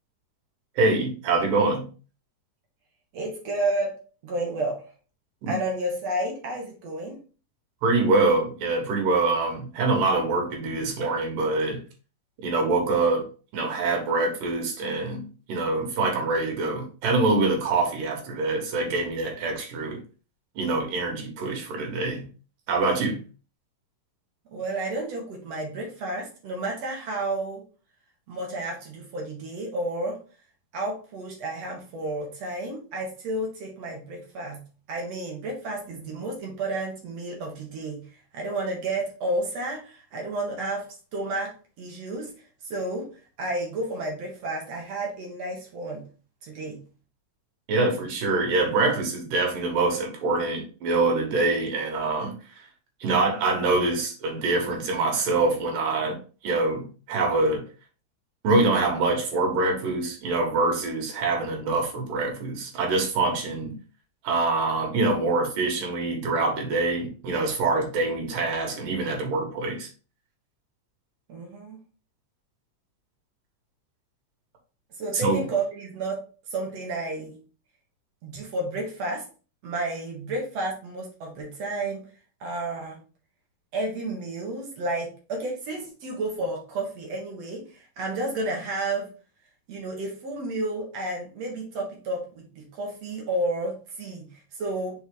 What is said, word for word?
Hey, how's it going? It's good, going well. And on your side, how is it going? Pretty well. Yeah, pretty well. Um, had a lot of work to do this morning, but you know, woke up, you know, had breakfast and, you know, feel like I'm ready to go. Had a little bit of coffee after that, so that gave me that extra, you know, energy push for the day. How about you? Well, I don't joke with my breakfast, no matter how much I have to do for the day or how pushed I am for time, I still take my breakfast. I mean, breakfast is the most important meal of the day. I don't want to get ulcer. I don't want to have stomach issues. So I go for my breakfast. I had a nice one today. Yeah, for sure. Yeah, breakfast is definitely the most important meal of the day. And um, you know, I, I notice a difference in myself when I, you know, have a really don't have much for breakfast, you know, versus having enough for breakfast. I just function, um, you know, more efficiently throughout the day, you know, as far as daily tasks and even at the workplace. Mhm. So taking So, coffee is not something I do for breakfast. My breakfast most of the time are heavy meals. Like, okay, since you go for coffee anyway, I'm just gonna have, you know, a full meal and maybe top it up with the coffee or tea. So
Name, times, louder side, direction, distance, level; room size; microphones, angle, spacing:
voice 1, 0.8-1.9 5.4-5.5 7.8-11.8 12.4-13.3 13.5-20.0 20.5-22.3 22.7-23.2 47.7-52.7 53.0-56.2 56.4-57.6 58.4-63.8 64.2-69.9 75.1-75.4, right 3 dB, 80° right, 3.3 m, -25 dB
voice 2, 3.1-4.9 5.5-7.2 24.5-27.6 28.3-30.2 30.7-34.6 34.9-38.1 38.3-43.1 43.4-46.1 46.4-46.8 71.3-71.8 75.0-76.2 76.5-77.4 78.2-79.3 79.6-82.1 82.4-83.0 83.7-89.1 89.7-95.0, right 2 dB, 55° right, 2.4 m, -31 dB
6.1 x 4.5 x 3.8 m
omnidirectional pair, 3.8 m